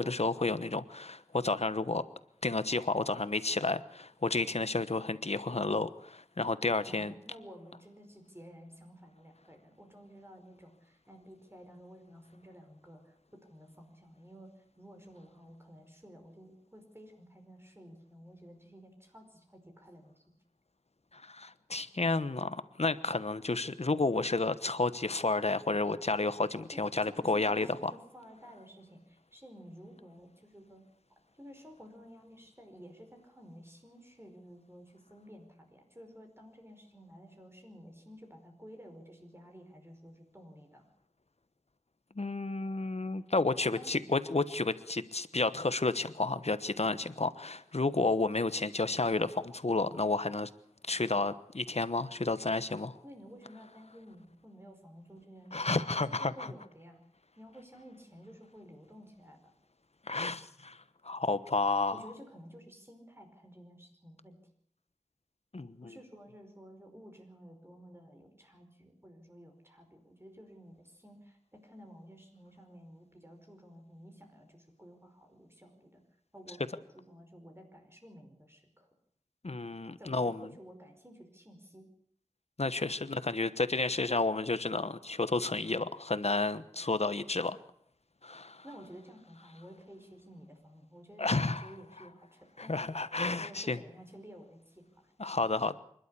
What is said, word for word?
有的时候会有那种，我早上如果定了计划，我早上没起来，我这一天的效率就会很低，会很 low。然后第二天，那我们真的是截然相反的两个人。我终于知道那种 M B T I 当中为什么要分这两个不同的方向。因为如果是我的话，我可能睡了，我就会非常开心的睡一天，我会觉得这是一件超级超级快乐的事情。天呐，那可能就是，如果我是个超级富二代，或者我家里有好几亩田，我家里不给我压力的话，富二代的事情，是你如何就是说，就是生活中的压力是在也是在靠你的心去，就是说去分辨它的呀。就是说，当这件事情来的时候，是你的心去把它归类为这是压力，还是说是动力的？嗯，那我举个极我我举个极比较特殊的情况哈，比较极端的情况，如果我没有钱交下个月的房租了，那我还能睡到一天吗？睡到自然醒吗？那你为什么要担心你会没有房租这件事情？会有的呀，你要会相信钱就是会流动起来的。好我觉得吧，这可能就是心态看这件事情的问题。不是说是说是物质上有多么的有差距，或者说有差别，我觉得就是你的心在看待某件事情上面，你比较注重的是你想要就是规划好有效率的，而我比是的，较注重的是我在感受每一个时刻，嗯，怎么那我们去获取我感兴趣的信息。那确实，那感觉在这件事上我们就只能求同存异了，很难做到一致了。那我觉得这样很好，我也可以学习你的方面，我觉得这样其实也是有好处的，但是我到时候会行，等一下去列我的计划。好的，好的。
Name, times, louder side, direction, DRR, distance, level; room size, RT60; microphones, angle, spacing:
voice 1, 0.0-2.0 2.4-7.1 21.1-27.9 42.2-50.5 50.9-53.0 55.5-56.3 60.1-60.8 61.0-62.0 65.5-65.9 79.4-80.5 82.6-87.6 88.2-88.6 91.2-91.6 92.6-93.8 95.2-95.8, left 3 dB, 65° left, 13 dB, 1.1 m, -31 dB
voice 2, 6.9-13.2 13.4-20.2 26.7-30.8 31.4-40.9 43.5-44.0 53.0-57.0 57.4-59.5 61.9-64.4 65.8-76.0 76.3-78.9 80.0-81.9 88.6-92.8 93.4-95.1, equal, 20° right, 4 dB, 5.2 m, -53 dB
26.0 x 12.0 x 8.4 m, 0.68 s
wide cardioid pair, 45°, 12 cm